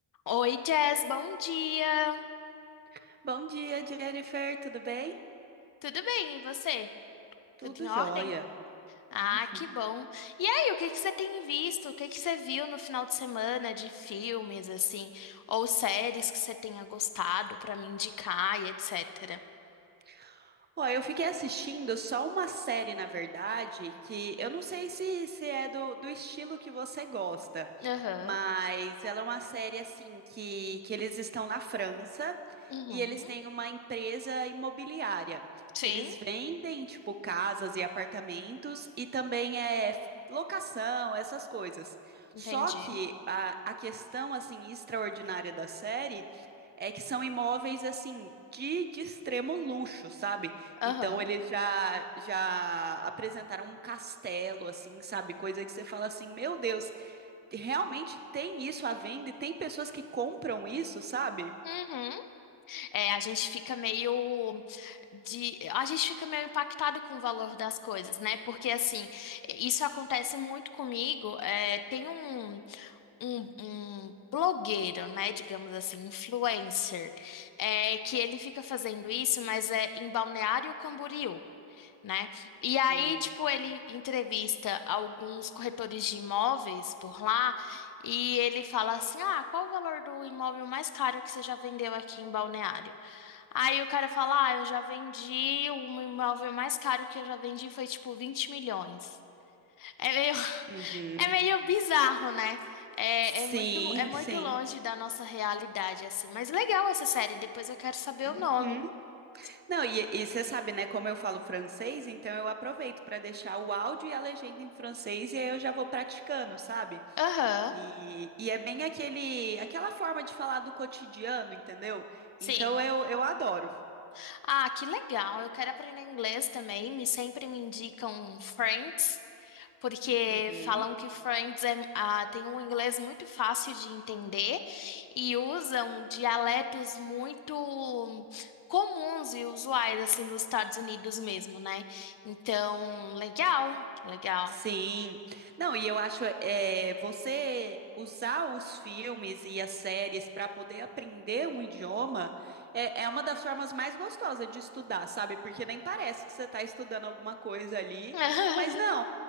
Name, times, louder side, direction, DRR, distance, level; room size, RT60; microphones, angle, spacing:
voice 1, 0.3-2.2 5.8-6.9 7.6-8.3 9.1-19.4 27.8-28.4 32.7-33.3 35.7-36.2 42.3-43.0 50.8-51.3 61.6-62.2 62.7-72.9 73.2-81.4 81.7-99.2 99.8-108.8 117.2-117.7 122.4-122.8 124.1-144.6 158.1-158.8, left 10 dB, 45° left, 10 dB, 0.5 m, -32 dB
voice 2, 3.2-5.2 7.6-8.4 9.2-9.6 20.1-27.7 28.2-32.4 32.9-35.4 35.8-40.0 40.3-46.5 46.8-50.7 51.0-57.2 57.5-61.5 82.9-83.3 100.7-101.3 103.5-104.6 108.3-108.9 109.3-117.0 117.7-123.7 130.3-130.8 144.6-158.2 158.5-159.0, right 5 dB, 20° right, 9 dB, 0.5 m, -35 dB
11.0 x 8.1 x 2.9 m, 2.8 s
cardioid pair, 50°, 49 cm